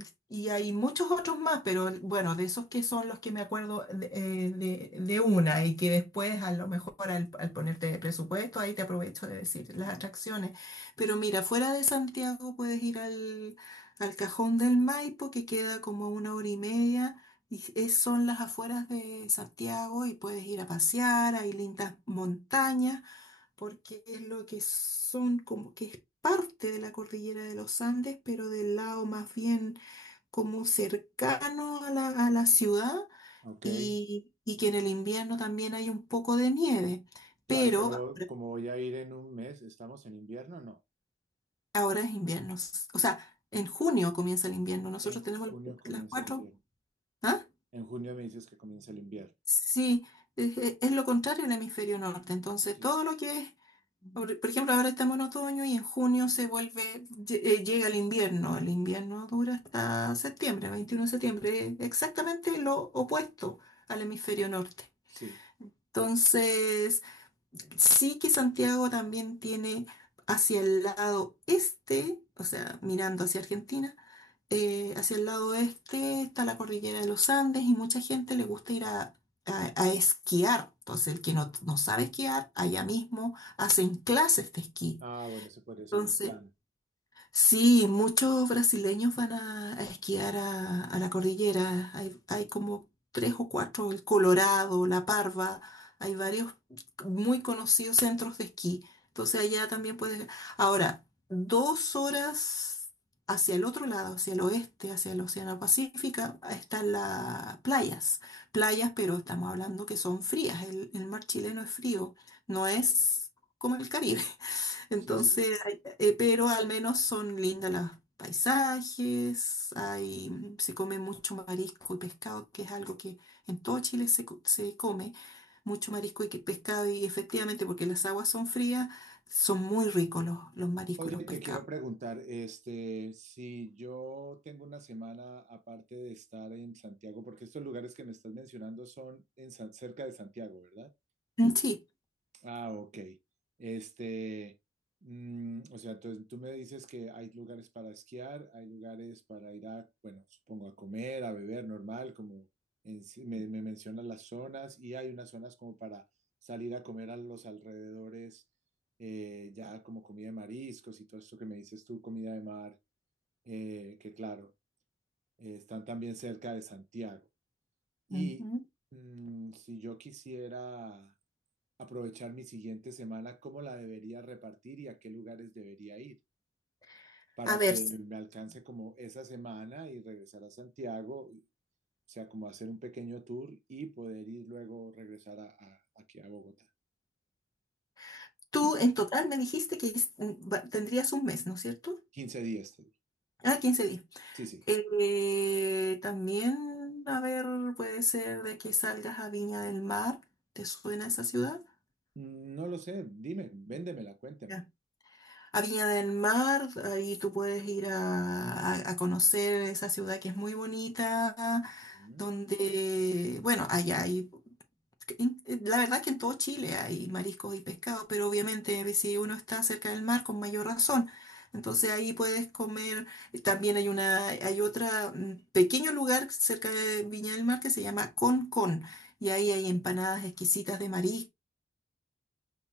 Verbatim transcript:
Y hay muchos otros más, pero bueno, de esos que son los que me acuerdo de, eh, de- de una y que después a lo mejor al, al ponerte de presupuesto, ahí te aprovecho de decir las atracciones. Pero mira, fuera de Santiago puedes ir al, al Cajón del Maipo, que queda como una hora y media, y es, son las afueras de Santiago y puedes ir a pasear, hay lindas montañas porque es lo que son como que es parte de la cordillera de los Andes, pero del lado más bien como cercano a la, a la ciudad Ok. y, y que en el invierno también hay un poco de nieve. Claro, Pero pero como voy a ir en un mes, ¿estamos en invierno? No. ahora es invierno, o sea, en junio comienza el invierno. Nosotros En tenemos junio las comienza el cuatro. invierno. ¿Ah? En junio me dices que comienza el invierno. Sí, es, es- es lo contrario al hemisferio norte. Entonces, Sí. todo lo que es, por, por ejemplo, ahora estamos en otoño y en junio se vuelve, lle- eh, llega el invierno. El invierno dura hasta septiembre, veintiuno de septiembre, es exactamente lo opuesto al hemisferio norte. Sí. Entonces, sí que Santiago también tiene hacia el lado este, o sea, mirando hacia Argentina, eh, hacia el lado este está la cordillera de los Andes y mucha gente le gusta ir a, a- a esquiar. Entonces, el que no, no sabe esquiar, allá mismo hacen clases de esquí. Ah, bueno, ese podría ser un Entonces, plan. sí, muchos brasileños van a, a esquiar a, a la cordillera. Hay, hay como tres o cuatro, el Colorado, La Parva, hay varios muy conocidos centros de esquí. Entonces allá también puedes... Ahora, dos horas hacia el otro lado, hacia el oeste, hacia el Océano Pacífico, están las playas. Playas, pero estamos hablando que son frías. El, el mar chileno es frío, no es como el Caribe. Sí. Entonces, hay- eh, pero al menos son lindas los paisajes, hay, se come mucho marisco y pescado, que es algo que en todo Chile se, co- se come, mucho marisco y que- pescado, y efectivamente, porque las aguas son frías, son muy ricos los, los mariscos y los Oye, te quiero pescados. preguntar, este, si yo tengo una semana aparte de estar en Santiago, porque estos lugares que me estás mencionando son en San- cerca de Santiago, ¿verdad? Mm, sí, Ah, ok. Este, mm, o sea, tú, tú me dices que hay lugares para esquiar, hay lugares para ir a, bueno, supongo a comer, a beber normal, como en sí- me, me mencionas las zonas, y hay unas zonas como para salir a comer a los alrededores, eh, ya como comida de mariscos y todo esto que me dices tú, comida de mar, eh, que claro, eh, están también cerca de Santiago. Y ujú. mm, si yo quisiera aprovechar mi siguiente semana, ¿cómo la debería repartir y a qué lugares debería ir? A Para ver, que me alcance como esa semana y regresar a Santiago, o sea, como hacer un pequeño tour y poder ir luego regresar a, a- aquí a Bogotá. tú en total me dijiste que es- mm, va- tendrías un mes, ¿no es cierto? Quince días te di. Ah, quince días. Sí, sí. Eh, también, a ver, puede ser de que salgas a Viña del Mar. ¿Te suena esa ciudad? Mm, No lo sé, dime, véndemela, cuénteme. Ya. A Viña del Mar, ahí tú puedes ir a, a- a conocer esa ciudad que es muy bonita, Ujú. donde, bueno, allá hay, en- la verdad que en todo Chile hay mariscos y pescados, pero obviamente si uno está cerca del mar, con mayor razón. Entonces ahí puedes comer, también hay una, hay otra mm, pequeño lugar cerca de Viña del Mar que se llama Con Con, y ahí hay empanadas exquisitas de marisco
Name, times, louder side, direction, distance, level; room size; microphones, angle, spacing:
voice 1, 0.0-17.2 17.5-26.0 26.2-33.4 33.6-34.2 34.5-38.0 41.7-45.5 45.8-46.5 47.2-47.4 49.5-50.1 50.4-53.5 54.0-64.7 65.2-65.3 65.9-67.3 67.5-79.1 79.5-85.0 85.9-86.4 87.2-92.8 93.1-96.5 97.0-101.0 101.3-102.8 103.3-113.2 113.6-131.6 141.4-141.8 168.1-168.6 176.9-177.1 177.5-177.8 188.0-188.3 188.5-192.0 193.4-194.4 194.7-200.2 200.6-201.6 204.5-204.6 205.2-214.3 215.1-231.3, left 1 dB, 20° left, 0.6 m, -30 dB
voice 2, 33.4-34.0 37.5-40.8 45.0-46.5 47.7-49.3 52.6-52.9 65.1-65.4 85.0-86.5 115.1-115.4 131.0-140.9 142.4-143.2 143.6-144.6 145.0-152.5 152.8-156.0 156.4-158.4 159.0-162.8 163.5-164.5 165.4-167.3 168.1-168.5 168.9-171.1 171.8-176.2 177.4-181.4 182.1-186.7 188.6-188.7 192.1-192.9 194.3-194.6 202.2-204.6 212.0-212.3, right 2 dB, 40° right, 0.4 m, -42 dB
5.5 x 2.2 x 2.9 m
head